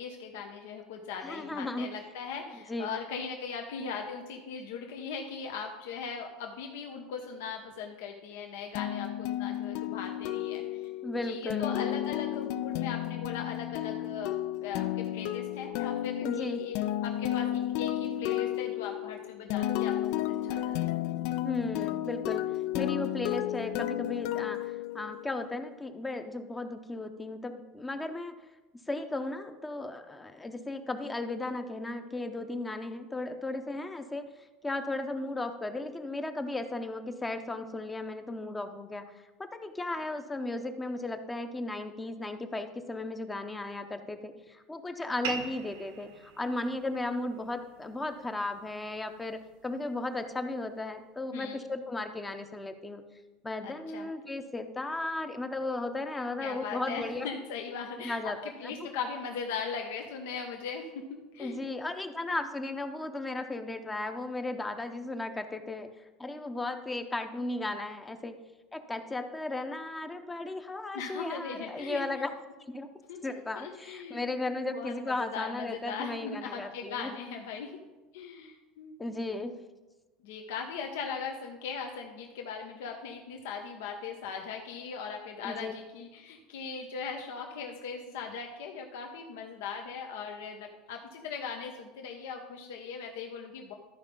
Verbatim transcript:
देश के गाने जो है कुछ ज़्यादा ही भाते लगता है जी। और कहीं न कहीं आपकी यादें उनसे इतनी जुड़ गई है कि आप जो है अभी भी उनको सुनना पसंद करती हैं, नए गाने आपको इतना जो है लुभाते नहीं है। जी, तो बिल्कुल। अलग-अलग मूड में आपने बोला अलग-अलग अ, आपके प्लेलिस्ट हैं या फिर ये जी। ये आपके पास एक एक ही प्लेलिस्ट है जो आप हर समय बजाती हैं, आपको बहुत अच्छा लगता है? हुँ, बिल्कुल। मेरी वो प्लेलिस्ट है कभी-कभी अ अ, क्या होता है ना कि मैं जब बहुत दुखी होती हूँ तब मगर मैं सही कहूँ ना तो अ, जैसे कभी अलविदा ना कहना के दो तीन गाने हैं, थोड़े थोड़े-से हैं ऐसे कि हाँ, थोड़ा-सा मूड ऑफ कर दें, लेकिन मेरा कभी ऐसा नहीं हुआ कि सैड सॉन्ग सुन लिया मैंने तो मूड ऑफ हो गया। पता नहीं क्या है उस म्यूज़िक में मुझे लगता है कि नाइंटीज़ नाइंटी फ़ाइव के समय में जो गाने आया करते थे, वो कुछ अलग ही देते थे। और मानिए अगर मेरा मूड बहुत बहुत खराब है या फिर कभी-कभी बहुत अच्छा भी होता है, तो मैं हुँ। किशोर कुमार के गाने सुन लेती हूँ। अच्छा। बदन पे सितारे मतलब वो होता है ना मतलब क्या वो बात बहुत है! बढ़िया सही बात है। गा जाता आपके था। प्लेलिस्ट तो काफ़ी मज़ेदार लग रहे हैं सुनने में मुझे। जी, और एक गाना आप सुनिए ना वो तो मेरा फ़ेवरेट रहा है, वो मेरे दादाजी सुना करते थे। अरे वो बहुत ही कार्टूनी गाना है ऐसे, एक चतुर नार बड़ी होशियार अरे! ये वाला गाना था। मेरे घर में जब किसी बहुत को मज़ेदार, हँसाना रहता है तो मैं ये मज़ेदार गाना आपके गाती हूँ। गाने हैं भई। जी। जी, काफ़ी अच्छा लगा सुन के अ, संगीत के बारे में जो आपने इतनी सारी बातें साझा की और अपने जी। दादाजी की की जो है शौक है उसको साझा किया जो काफ़ी मज़ेदार है और लग आप इसी तरह गाने सुनते रहिए और खुश रहिए, मैं तो यही बोलूँगी ब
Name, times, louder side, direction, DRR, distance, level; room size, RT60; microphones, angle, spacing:
voice 1, 0.0-10.9 11.3-20.8 51.3-51.6 53.6-54.1 56.4-61.6 70.9-72.3 73.1-73.2 73.6-74.2 74.7-77.8 78.1-79.0 80.2-93.7, left 6 dB, 85° left, 2 dB, 1.0 m, -39 dB
voice 2, 1.2-1.9 2.7-2.9 11.0-11.9 16.2-16.6 21.4-22.4 22.7-28.3 28.9-34.3 34.6-39.1 39.4-53.0 53.4-57.3 58.0-58.4 58.6-58.9 61.4-65.9 66.2-68.4 68.7-72.3 72.7-72.9 73.2-77.1 79.0-79.6 85.4-85.7, left 2 dB, 10° left, 7 dB, 0.6 m, -35 dB
sound 1, 8.7-25.4, left 13 dB, 65° left, 0.4 m, -32 dB
sound 2, 45.2-50.3, right 5 dB, 85° right, 1.2 m, -44 dB
13.0 x 4.8 x 5.3 m, 1.2 s
supercardioid pair, 135°, 0 cm